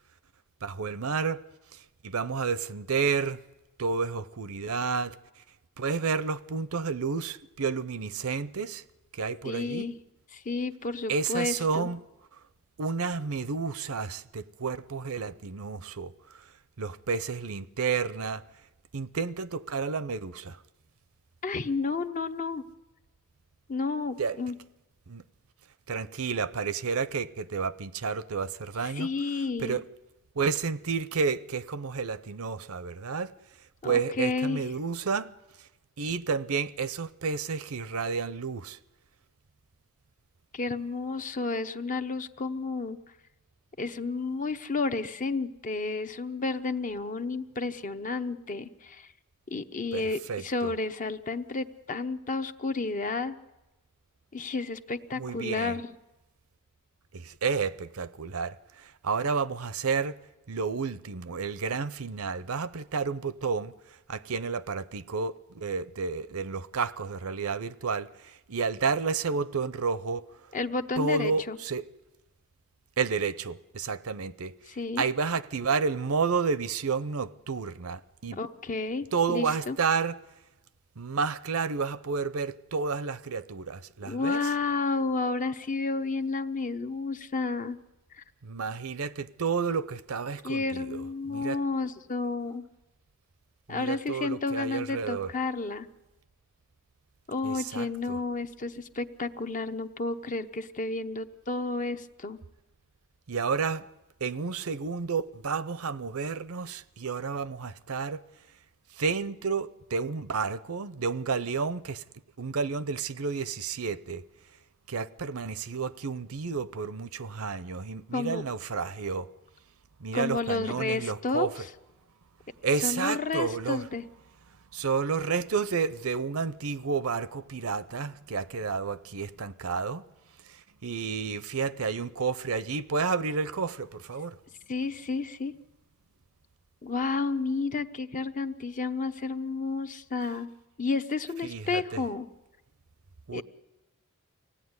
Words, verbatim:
bajo el mar y vamos a descender, todo es oscuridad. ¿Puedes ver los puntos de luz bioluminiscentes que hay por allí? Sí, sí, por Esas supuesto. son unas medusas de cuerpo gelatinoso, los peces linterna. Intenta tocar a la medusa. Ay, no, no, no. No. Ya, mm, tranquila, pareciera que, que te va a pinchar o te va a hacer daño, pero Sí. puedes sentir que, que es como gelatinosa, ¿verdad? Pues Ok. esta medusa y también esos peces que irradian luz. Qué hermoso. Es una luz como... Es muy fluorescente. Es un verde neón impresionante. Y, y, eh, y Perfecto. sobresalta entre tanta oscuridad. Y es Muy bien. espectacular. Es, es espectacular. Ahora vamos a hacer lo último, el gran final. Vas a apretar un botón aquí en el aparatico de, de- de los cascos de realidad virtual y al darle a ese botón rojo, El botón todo derecho. se... El derecho, exactamente. Ahí Sí. vas a activar el modo de visión nocturna y Ok. todo va a Listo. estar más claro y vas a poder ver todas las criaturas. ¿Las ves? ¡Wow! Ahora sí veo bien la medusa. Imagínate todo lo que estaba ¡Qué escondido. Mira, hermoso! Ahora mira sí todo lo siento que hay ganas de alrededor. tocarla. Oye, Exacto. no, esto es espectacular. No puedo creer que esté viendo todo esto. Y ahora en un segundo vamos a movernos y ahora vamos a estar dentro de un barco, de un galeón que es un galeón del siglo diecisiete que ha permanecido aquí hundido por muchos años. Y mira el Como, naufragio, mira como los los cañones, los cofres. restos. eh, Son los Exacto, los, restos de... son los restos de, de un antiguo barco pirata que ha quedado aquí estancado. Y fíjate, hay un cofre allí. ¿Puedes abrir el cofre, por favor? Sí, sí, sí. ¡Wow! Mira qué gargantilla más hermosa. Y este es un Fíjate. espejo.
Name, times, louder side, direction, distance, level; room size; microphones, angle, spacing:
voice 1, 0.6-1.4 2.0-3.4 3.8-5.2 5.8-8.8 9.1-9.9 11.1-12.0 12.8-16.1 16.8-18.4 18.9-20.6 24.2-24.4 25.1-25.2 25.9-29.1 29.6-29.8 30.4-33.3 33.8-35.3 36.0-38.8 49.9-50.0 50.3-50.7 55.2-55.8 57.1-60.2 60.5-63.7 64.1-70.2 71.0-71.8 73.0-74.5 75.0-78.4 79.1-80.2 81.0-84.4 88.4-91.6 93.7-95.3 97.4-98.2 103.3-103.9 104.2-108.2 109.0-112.0 112.4-114.2 114.9-119.3 120.0-121.5 122.6-123.8 124.7-130.0 130.5-134.4 141.4-142.0 143.3-143.4, right 5 dB, 70° right, 0.7 m, -31 dB
voice 2, 9.4-10.0 10.3-11.9 21.4-22.7 23.7-24.6 28.9-29.8 33.8-34.6 40.5-43.0 43.8-49.1 49.5-53.3 54.3-55.9 70.5-71.6 74.7-75.0 78.3-79.8 84.0-87.8 88.2-88.3 90.4-92.7 93.7-95.9 97.3-102.4 118.1-118.4 120.1-121.5 122.8-124.1 134.7-135.5 136.8-140.5 140.8-142.3 143.3-143.4, left 3 dB, 35° left, 0.8 m, -31 dB
24.5 x 16.5 x 9.6 m
head